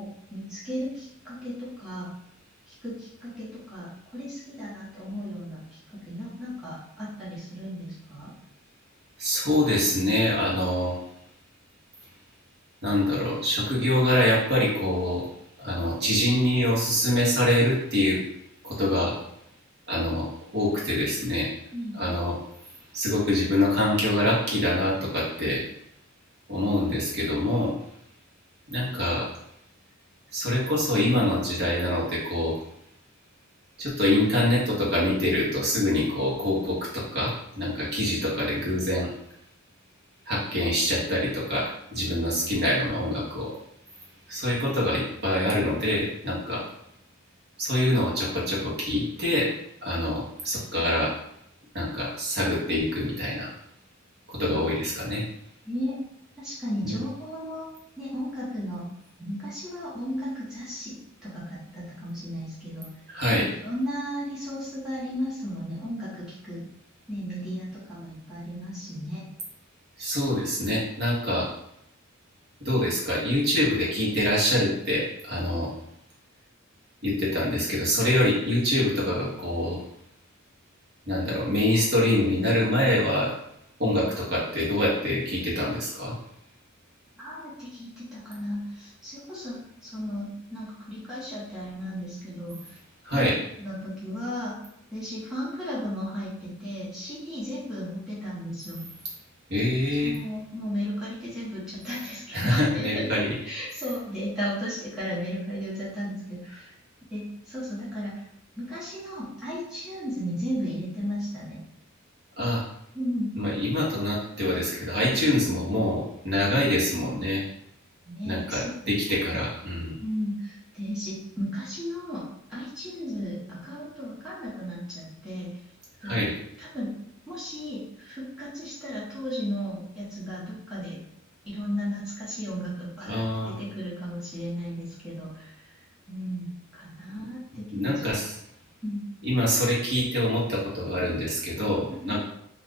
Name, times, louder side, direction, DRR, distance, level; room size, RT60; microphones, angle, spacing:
voice 1, 0.0-2.1 2.7-8.3 21.7-22.1 54.4-54.6 55.7-56.0 56.4-57.7 58.0-58.9 59.2-62.9 63.2-66.7 67.1-69.2 87.2-92.6 93.1-93.3 93.6-94.6 94.9-98.8 100.0-103.2 103.4-106.7 107.1-108.3 108.6-111.6 112.9-113.3 115.1-115.2 118.1-119.4 120.0-125.5 126.0-126.2 126.6-126.9 127.3-131.0 131.4-135.7 136.1-138.2 138.8-139.0 141.9-142.2, equal, 5° right, -9 dB, 0.9 m, -35 dB
voice 2, 9.2-11.0 12.8-15.2 15.6-18.2 18.6-19.2 19.9-21.5 21.9-22.4 22.9-25.6 26.5-27.7 28.7-29.3 30.3-32.6 33.8-39.1 40.3-43.5 44.3-46.6 47.6-49.5 49.8-51.1 51.7-53.5 54.3-55.2 56.8-57.0 63.1-63.5 70.0-71.5 72.6-75.7 77.0-79.8 81.1-83.3 83.8-86.1 93.0-93.4 99.5-100.2 102.3-103.3 112.4-112.6 113.4-117.4 118.2-119.9 126.0-126.3 133.1-133.5 137.7-138.4 139.2-142.2, left 1 dB, 50° right, -6 dB, 1.0 m, -25 dB
2.5 x 2.3 x 3.6 m, 0.76 s
head